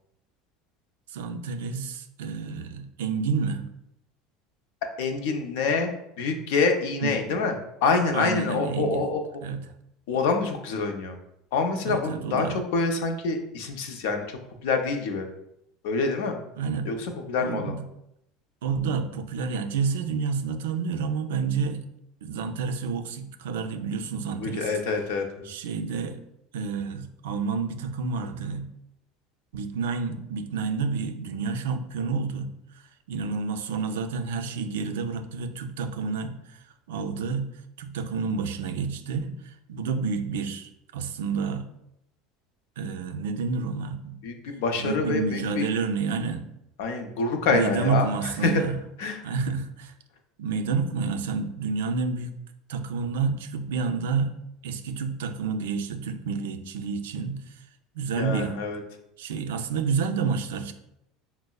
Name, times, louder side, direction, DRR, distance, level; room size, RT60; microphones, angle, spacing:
voice 1, 1.1-3.7 7.0-7.4 8.1-9.0 9.4-9.6 11.9-12.6 16.6-16.9 17.4-17.8 18.6-21.8 22.2-24.7 25.4-26.2 26.5-28.7 29.5-32.5 33.1-37.5 37.8-41.7 42.8-44.2 44.8-46.4 47.5-48.8 49.2-49.9 50.4-52.3 52.7-54.3 54.6-57.6 57.9-58.6 59.2-60.7, right 5 dB, 85° right, 7 dB, 0.3 m, -29 dB
voice 2, 5.0-7.5 7.8-9.2 10.1-11.2 11.5-15.3 15.8-16.4 16.8-17.7 24.4-25.5 44.2-45.6 46.8-48.6 49.0-49.2 58.2-58.8, left 4 dB, 75° left, 5 dB, 0.5 m, -26 dB
5.2 x 2.0 x 2.2 m, 0.81 s
supercardioid pair, 95°, 0 cm